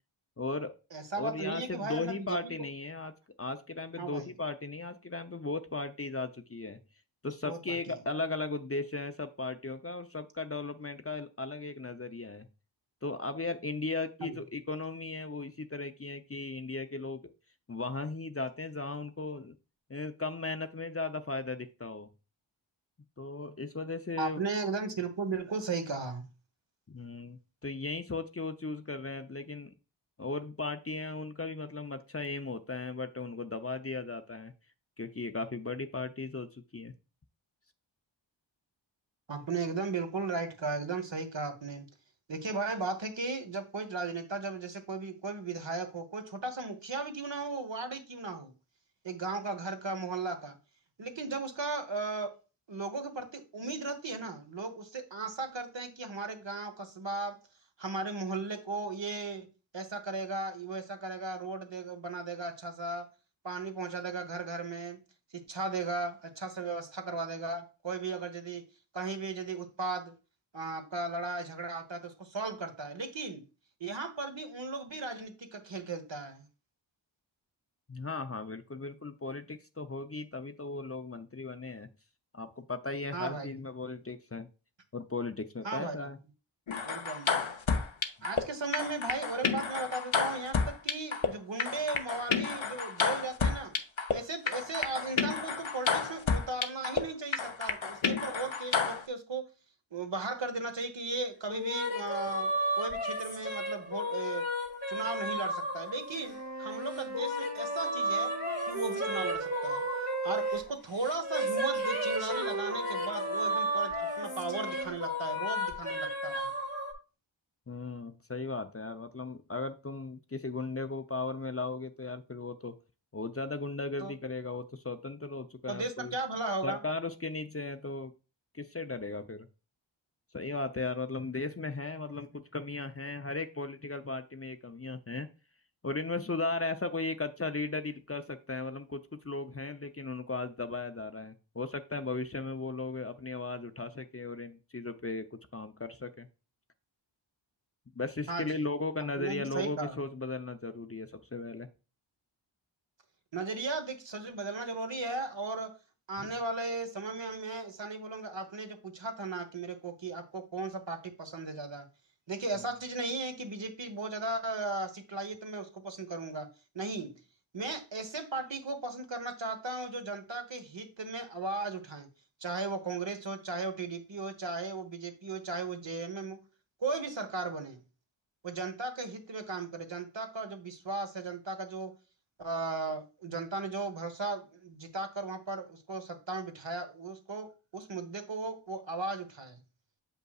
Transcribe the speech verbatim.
और ऐसा और बात यहाँ नहीं है कि सिर्फ भाई दो अगर ही बीजेपी पार्टी को। नहीं है, आज आज के टाइम पे हाँ दो ही भाई। पार्टी नहीं है, आज के टाइम पे बहुत पार्टीज आ चुकी है। तो बहुत सबके एक पार्टी है। अलग अलग उद्देश्य है सब पार्टियों का, और सबका डेवलपमेंट का अलग एक नजरिया है। तो अब यार इंडिया की हाँ जो इकोनॉमी है वो इसी तरह की है कि इंडिया के लोग वहां ही जाते हैं जहां उनको अ, कम मेहनत में ज्यादा फायदा दिखता हो। तो इस वजह से आपने एकदम बिल्कुल बिल्कुल सही कहा। हम्म तो यही सोच के वो चूज कर रहे हैं, लेकिन और पार्टियां उनका भी मतलब अच्छा एम होता है, बट उनको दबा दिया जाता है क्योंकि ये काफी बड़ी पार्टीज हो चुकी है। आपने एकदम बिल्कुल राइट कहा, एकदम सही कहा आपने। देखिए भाई, बात है कि जब कोई राजनेता, जब जैसे कोई भी कोई भी विधायक हो, कोई छोटा सा मुखिया भी क्यों ना हो, वार्ड ही क्यों ना हो, एक गांव का, घर का, मोहल्ला का, लेकिन जब उसका अ, लोगों के प्रति उम्मीद रहती है ना, लोग उससे आशा करते हैं कि हमारे गांव कस्बा, हमारे मोहल्ले को ये ऐसा करेगा, वो ऐसा करेगा, रोड देगा, बना देगा अच्छा सा, पानी पहुंचा देगा घर घर में, शिक्षा देगा, अच्छा से व्यवस्था करवा देगा। कोई भी अगर यदि कहीं भी यदि उत्पाद आ, आपका लड़ाई झगड़ा आता है तो उसको सॉल्व करता है। लेकिन यहाँ पर भी उन लोग भी राजनीति का खेल खेलता है। हाँ हाँ, बिल्कुल बिल्कुल, पॉलिटिक्स तो होगी तभी तो वो लोग मंत्री बने हैं। आपको पता ही है हाँ हर चीज भाई। में पॉलिटिक्स है, और पॉलिटिक्स में हाँ पैसा भाई, है। एकदम। आज के समय में भाई और एक बात मैं बता देता हूँ, यहाँ तक कि जो गुंडे और मवाली जो जेल जाते हैं ना, ऐसे ऐसे आ- इंसान को तो पॉलिटिक्स में उतारना ही नहीं चाहिए सरकार को, उसके ऊपर और केस ठोक के उसको बाहर कर देना चाहिए कि ये कभी भी आ, कोई भी क्षेत्र में मतलब वोट ए, चुनाव नहीं लड़ सकता है। लेकिन हम लोग का देश में ऐसा चीज है कि वो भी चुनाव लड़ सकता है, और उसको थोड़ा सा हिम्मत दे, चिंगारी लगाने के बाद वो एकदम पर अपना पावर दिखाने लगता है, रोब दिखाने लगता है। हम्म सही बात है यार, मतलब अगर तुम किसी गुंडे को पावर में लाओगे तो यार फिर वो तो बहुत ज्यादा तो गुंडागर्दी करेगा, वो तो स्वतंत्र हो चुका तो है, अब देश का तो क्या भला होगा। सरकार उसके नीचे है, तो किससे डरेगा फिर। सही बात है यार, मतलब देश में है, मतलब कुछ कमियां हैं, हर एक पॉलिटिकल पार्टी में ये कमियां हैं, और इनमें सुधार ऐसा कोई एक अच्छा लीडर ही कर सकता है। मतलब कुछ कुछ लोग हैं लेकिन उनको आज दबाया जा रहा है, हो सकता है भविष्य में वो लोग अपनी आवाज उठा सके और इन चीजों पे कुछ काम कर सके। बस हाँ इसके लिए जी, लोगों का आपने नजरिया, सही लोगों की कहा। सोच बदलना जरूरी है सबसे पहले। नजरिया देख सच बदलना जरूरी है। और आने वाले समय में मैं ऐसा नहीं बोलूंगा, आपने जो पूछा था ना कि मेरे को कि आपको कौन सा पार्टी पसंद है ज्यादा, देखिए ऐसा चीज नहीं है कि बीजेपी बहुत ज्यादा अ, सीट लाई है तो मैं उसको पसंद करूंगा। नहीं, मैं ऐसे पार्टी को पसंद करना चाहता हूं जो जनता के हित में आवाज उठाएं, चाहे वो कांग्रेस हो, चाहे वो टीडीपी हो, चाहे वो बीजेपी हो, चाहे वो जेएमएम हो, कोई भी सरकार बने, वो जनता के हित में काम करे। जनता का जो विश्वास है, जनता का जो अ, जनता ने जो भरोसा जिता कर वहां पर उसको सत्ता में बिठाया, उसको उस मुद्दे को वो, वो आवाज उठाए।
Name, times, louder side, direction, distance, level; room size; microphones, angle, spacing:
voice 1, 0.4-0.8 1.2-3.1 3.4-6.8 7.2-12.5 13.0-17.3 17.7-19.5 19.9-22.1 23.2-24.4 26.9-29.7 30.2-34.5 35.0-36.9 77.9-81.9 82.3-84.5 84.9-86.2 117.7-122.7 123.1-126.1 126.6-128.1 128.6-129.5 130.3-135.3 135.8-146.3 148.0-151.7 156.2-156.3, left 3 dB, 30° left, 0.6 m, -36 dB
voice 2, 0.9-2.5 4.0-4.3 7.4-7.9 14.2-14.4 24.2-26.3 39.3-41.9 42.3-48.5 49.0-50.6 51.0-52.3 52.7-57.4 57.8-59.5 59.7-63.1 63.4-65.0 65.5-68.6 68.9-70.1 70.5-73.4 73.8-76.5 83.1-83.6 85.6-86.1 86.8-87.4 88.2-93.7 94.1-99.4 99.9-102.5 102.8-104.4 104.9-108.3 108.7-109.8 110.2-116.5 124.0-124.1 125.7-126.8 148.3-148.6 149.2-150.0 153.3-155.7 156.1-161.9 162.3-166.5 166.7-167.1 167.5-172.1 172.4-176.4 176.8-177.8 178.4-181.9 182.4-189.6, right 3 dB, 65° right, 1.3 m, -36 dB
sound 1, 86.7-88.4 88.7-91.3 91.6-94.1 94.5-97.0 97.3-99.0, left 5 dB, 70° left, 0.9 m, -30 dB
sound 2, 101.5-106.5 106.9-110.7 111.0-116.9, equal, 90° left, 2.2 m, -34 dB
Wind instrument woodwind instrument, 106.2-110.6 111.3-115.0, right 4 dB, 35° right, 0.9 m, -36 dB
7.3 x 5.4 x 2.4 m
wide cardioid pair, 45°, 48 cm